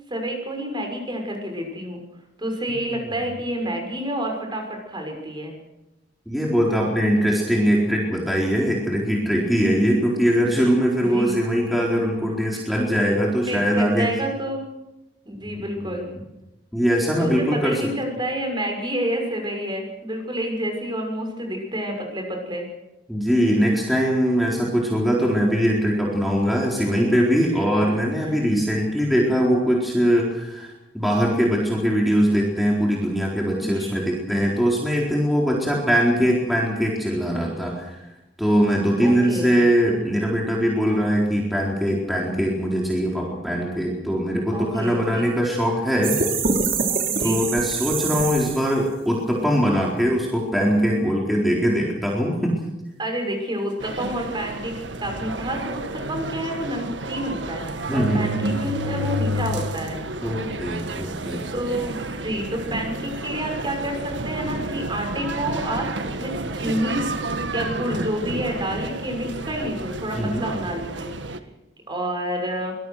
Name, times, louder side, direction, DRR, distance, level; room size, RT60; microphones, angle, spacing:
voice 1, 0.1-2.0 2.4-5.5 11.0-11.4 12.5-12.6 13.5-14.6 15.2-16.1 17.2-22.7 26.9-27.0 27.9-28.0 28.2-28.4 33.6-34.0 39.0-39.5 44.5-45.3 47.1-47.5 53.0-60.0 61.5-67.1 67.5-71.1 71.9-72.8, equal, 25° right, 3 dB, 6.4 m, -29 dB
voice 2, 6.3-14.1 15.5-16.2 16.7-17.8 23.1-38.0 38.4-46.2 47.2-52.6 57.9-58.2 60.2-61.5 70.1-70.5, equal, ahead, -3 dB, 4.2 m, -21 dB
sound 1, 46.0-48.8, right 4 dB, 50° right, 3.4 m, -25 dB
sound 2, 53.8-71.4, right 2 dB, 90° right, 1.6 m, -32 dB
sound 3, 54.0-54.3 55.1-55.2 55.5-55.6 56.9-57.0 57.6-59.9 60.4-60.5 61.3-61.4 61.7-62.1 62.7-62.9 64.2-65.0 66.0-66.2, left 1 dB, 70° right, 1.7 m, -29 dB
25.0 x 20.5 x 6.6 m, 0.96 s
head